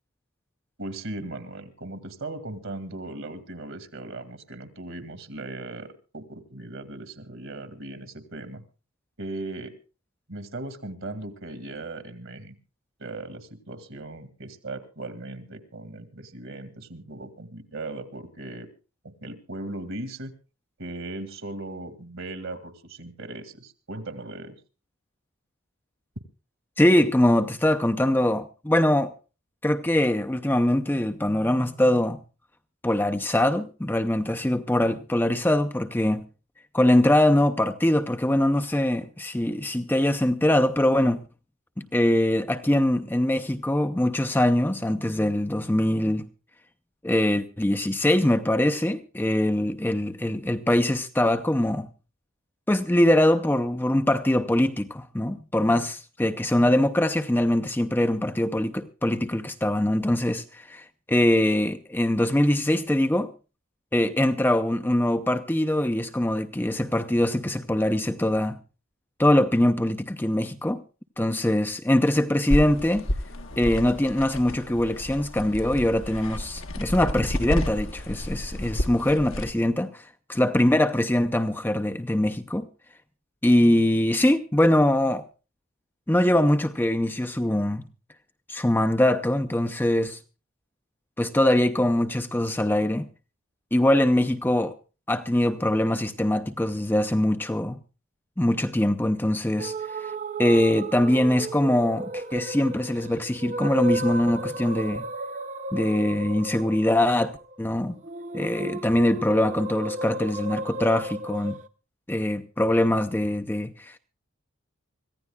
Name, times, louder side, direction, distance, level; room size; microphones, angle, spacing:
voice 1, 0.8-8.6 9.2-9.8 10.3-12.6 13.0-18.7 19.0-20.3 20.8-24.6, right 2 dB, 60° right, 2.1 m, -38 dB
voice 2, 26.8-29.1 29.6-32.2 32.8-36.2 36.7-41.2 41.8-46.3 47.0-51.9 52.7-63.3 63.9-68.6 69.2-70.8 71.2-73.0 73.6-82.7 83.4-85.2 86.1-87.8 88.5-90.2 91.2-93.1 93.7-94.7 95.1-97.8 98.4-99.7 100.0-100.1 100.4-105.0 105.7-108.0 108.3-111.6 112.1-114.0, left 1 dB, 10° left, 0.6 m, -23 dB
sound 1, 72.5-79.5, left 1 dB, 65° left, 1.1 m, -31 dB
sound 2, 99.6-111.7, right 2 dB, 35° right, 0.6 m, -34 dB
25.5 x 15.0 x 2.3 m
head